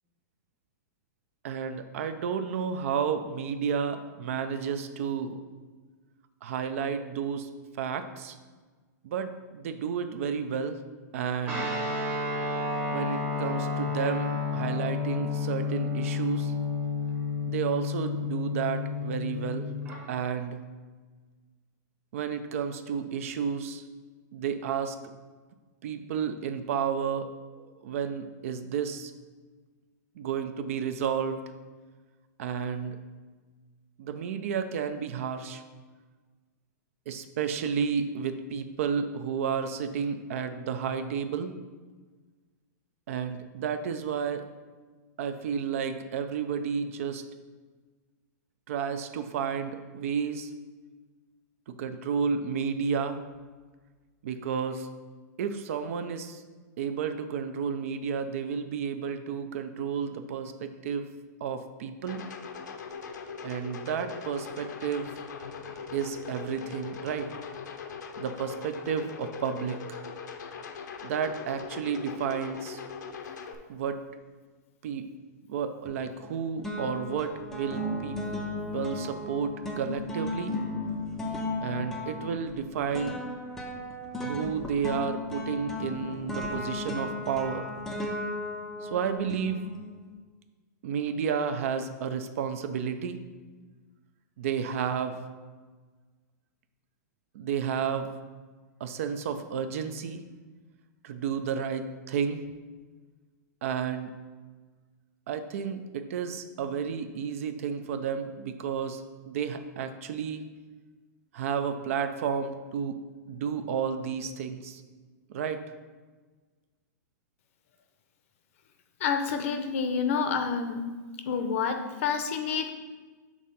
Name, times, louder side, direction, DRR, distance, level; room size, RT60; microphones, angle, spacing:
voice 1, 1.4-5.4 6.4-7.5 7.8-8.4 9.0-10.8 11.1-11.7 12.9-16.5 17.4-19.7 20.1-20.6 22.1-23.8 24.3-25.0 25.8-29.1 30.2-31.4 32.4-33.0 34.0-35.6 37.1-41.5 43.1-44.5 45.2-47.2 48.7-50.5 51.7-53.2 54.2-54.9 55.4-56.4 56.8-61.1 61.4-62.2 63.4-65.1 65.9-67.3 68.2-70.0 71.0-72.8 73.7-74.0 74.8-75.1 75.5-78.2 78.7-80.5 81.6-83.2 84.2-87.7 88.8-89.6 90.8-93.2 94.4-95.2 97.3-98.1 98.8-100.2 101.0-102.4 103.6-104.2 105.3-110.4 111.3-113.0 113.3-114.8 115.3-115.6, right 7 dB, 50° right, 9 dB, 0.5 m, -31 dB
Guitar, 11.5-20.0, left 4 dB, 15° right, 1.0 m, -31 dB
sound 1, 62.1-73.5, left 6 dB, 85° left, 0.7 m, -40 dB
sound 2, 75.9-76.3 76.6-90.1, left 2 dB, 5° left, 0.5 m, -35 dB
voice 2, 119.0-120.8 121.2-122.7, left 6 dB, 50° left, 7 dB, 0.6 m, -28 dB
6.2 x 3.7 x 5.4 m, 1.4 s
supercardioid pair, 170°, 9 cm